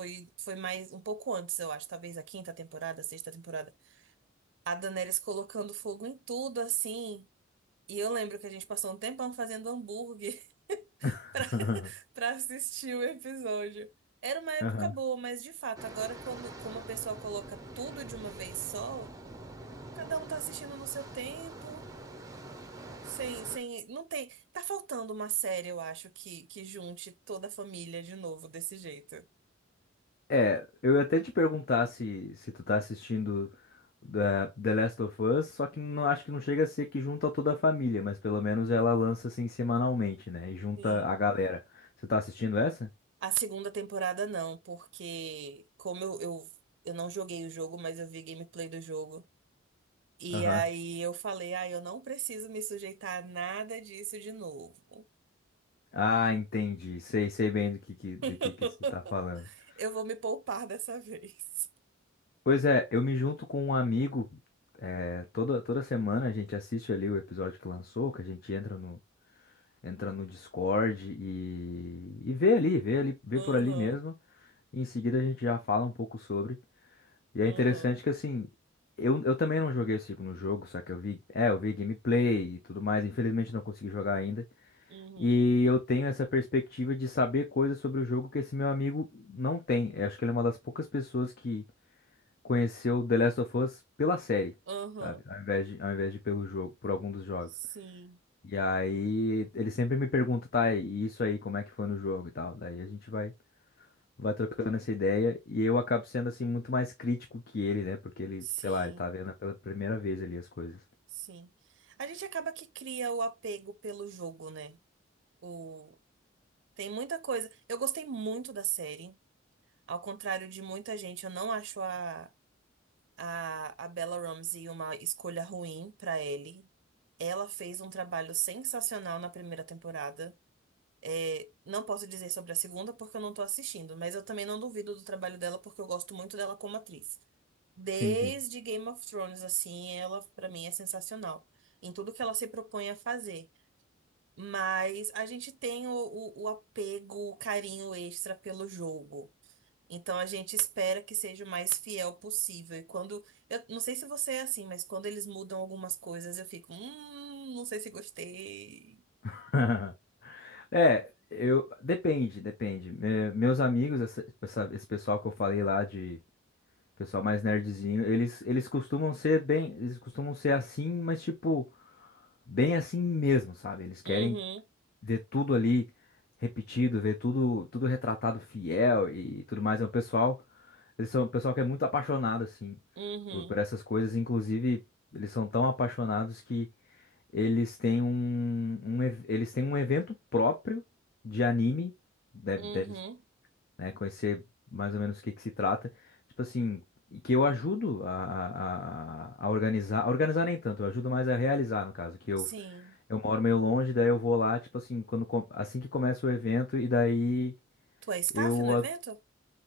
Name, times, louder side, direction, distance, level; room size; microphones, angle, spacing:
voice 1, 0.0-3.7 4.7-7.3 7.9-10.4 10.7-13.9 14.2-19.1 20.0-21.8 23.1-29.3 40.8-41.2 43.2-46.5 46.8-49.2 50.2-55.0 58.2-59.1 59.4-61.3 73.3-74.0 77.4-77.9 84.9-85.4 94.7-95.2 97.7-98.2 108.4-109.1 111.1-111.5 112.0-114.8 115.4-116.0 116.8-119.2 119.9-122.3 123.2-126.7 127.2-130.3 131.0-137.0 137.8-141.4 141.8-143.5 144.4-149.3 149.9-153.2 153.5-159.0 174.0-174.6 183.0-183.6 192.6-193.2 202.4-203.0 208.1-209.2, right 6 dB, 70° right, 0.5 m, -36 dB
voice 2, 11.0-11.8 14.6-14.9 30.3-33.5 34.0-42.9 50.3-50.6 55.9-58.2 59.1-59.5 62.5-64.3 64.8-69.0 69.8-74.1 74.7-76.6 77.3-78.5 79.0-84.4 85.2-91.6 92.4-94.5 95.0-97.5 98.4-103.3 104.2-110.8 138.0-138.3 159.2-159.9 160.2-166.2 167.0-171.6 172.0-172.1 172.5-174.4 175.0-175.8 176.4-180.4 181.0-182.8 183.3-184.8 185.1-186.7 187.3-190.8 191.2-191.9 192.4-192.9 193.8-194.4 194.7-195.8 196.4-196.8 197.1-202.5 203.1-207.5 208.3-208.8, left 3 dB, 50° left, 0.5 m, -29 dB
sound 1, 15.8-23.6, right 2 dB, 20° right, 0.5 m, -46 dB
4.1 x 3.3 x 3.0 m
head